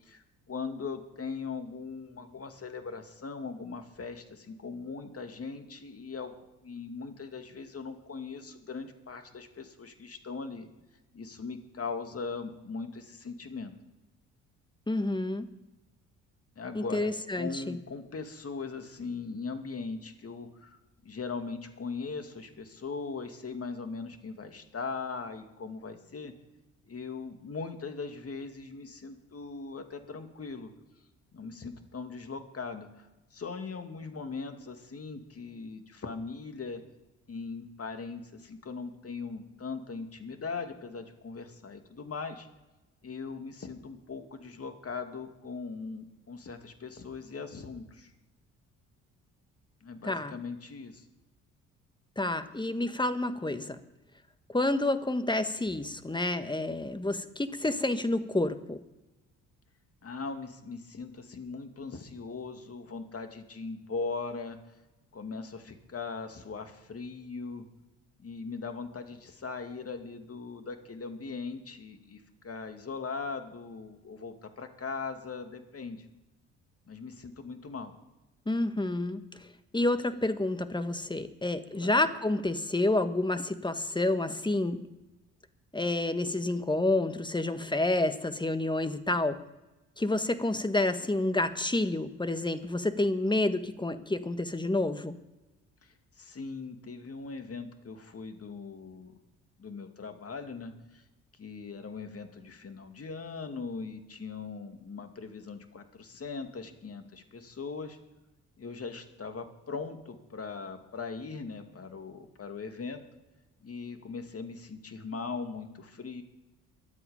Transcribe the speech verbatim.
Quando eu tenho alguma, alguma celebração, alguma festa assim, com muita gente e, e muitas das vezes eu não conheço grande parte das pessoas que estão ali. Isso me causa muito esse sentimento. Uhum. Agora, com, Interessante. com pessoas assim, em ambiente que eu geralmente conheço as pessoas, sei mais ou menos quem vai estar e como vai ser, eu muitas das vezes me sinto até tranquilo, não me sinto tão deslocado. Só em alguns momentos assim que de família, em parentes assim que eu não tenho tanta intimidade, apesar de conversar e tudo mais, eu me sinto um pouco deslocado com, com certas pessoas e assuntos. É Tá, basicamente isso. tá. E me fala uma coisa. Quando acontece isso, né? É, você, o que que você sente no corpo? Ah, eu me, me sinto assim muito ansioso, vontade de ir embora, começo a ficar, a suar frio e me dá vontade de sair ali do, daquele ambiente e ficar isolado ou voltar para casa, depende. Mas me sinto muito mal. Uhum. E outra pergunta para você, é, já Claro. aconteceu alguma situação assim, é, nesses encontros, sejam festas, reuniões e tal, que você considera assim um gatilho, por exemplo? Você tem medo que, co- que aconteça de novo? Sim, teve um evento que eu fui do, do meu trabalho, né? Que era um evento de final de ano e tinha um- uma previsão de quatrocentas, quinhentas pessoas. Eu já estava pronto para para ir, né, para o, para o evento e comecei a me sentir mal, muito frio.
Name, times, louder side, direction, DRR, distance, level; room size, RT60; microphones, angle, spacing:
voice 1, 0.0-6.3 6.6-10.7 11.1-13.7 16.6-26.3 26.9-30.7 31.3-36.8 37.3-42.5 43.0-48.1 49.8-51.0 60.0-64.6 65.1-67.6 68.2-76.1 76.9-77.9 81.7-82.0 95.8-99.2 99.6-101.0 101.4-108.0 108.6-113.0 113.6-116.2, left 4 dB, 40° left, 7 dB, 2.4 m, -40 dB
voice 2, 14.9-15.5 16.7-17.8 50.0-50.3 52.2-53.8 54.5-58.8 78.5-79.2 79.7-84.8 85.7-89.4 90.0-95.2, left 2 dB, 10° left, 10 dB, 1.5 m, -29 dB
23.0 x 8.2 x 5.2 m, 1.0 s
hypercardioid pair, 50°, 37 cm